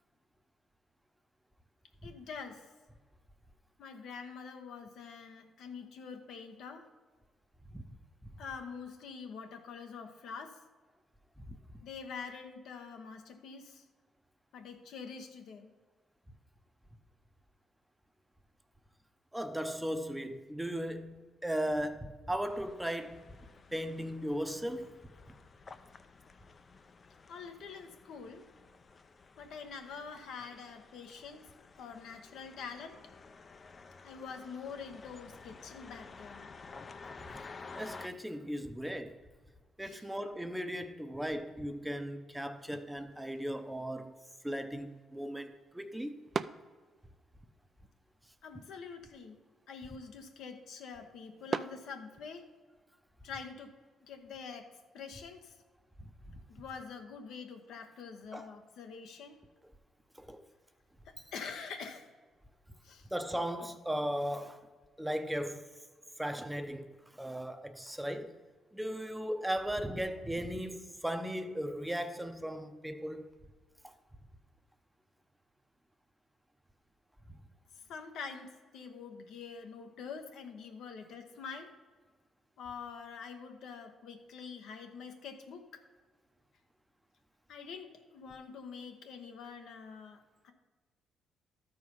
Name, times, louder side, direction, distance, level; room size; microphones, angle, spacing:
voice 1, 2.0-2.7 3.8-6.8 8.4-10.6 11.8-13.8 14.5-15.7 27.3-28.4 29.4-31.4 31.8-33.0 34.0-36.5 39.8-40.0 48.4-49.4 49.7-52.4 53.2-53.7 54.1-54.7 54.9-55.5 56.5-59.4 61.0-62.1 62.8-63.1 77.9-78.5 78.7-81.7 82.6-85.8 87.5-90.5, left 5 dB, 80° left, 1.0 m, -46 dB
voice 2, 19.3-23.2 23.7-25.0 37.2-37.3 37.7-39.2 39.8-44.1 44.4-46.1 56.0-56.1 58.3-58.5 60.2-60.4 63.1-64.6 65.0-65.7 66.2-68.4 68.7-73.3 73.8-73.9, equal, 5° right, 0.7 m, -37 dB
sound 1, 22.5-38.1, left 4 dB, 40° left, 0.5 m, -53 dB
sound 2, 42.6-52.6, right 5 dB, 40° right, 0.3 m, -45 dB
12.0 x 4.8 x 5.4 m
cardioid pair, 90°, 0 cm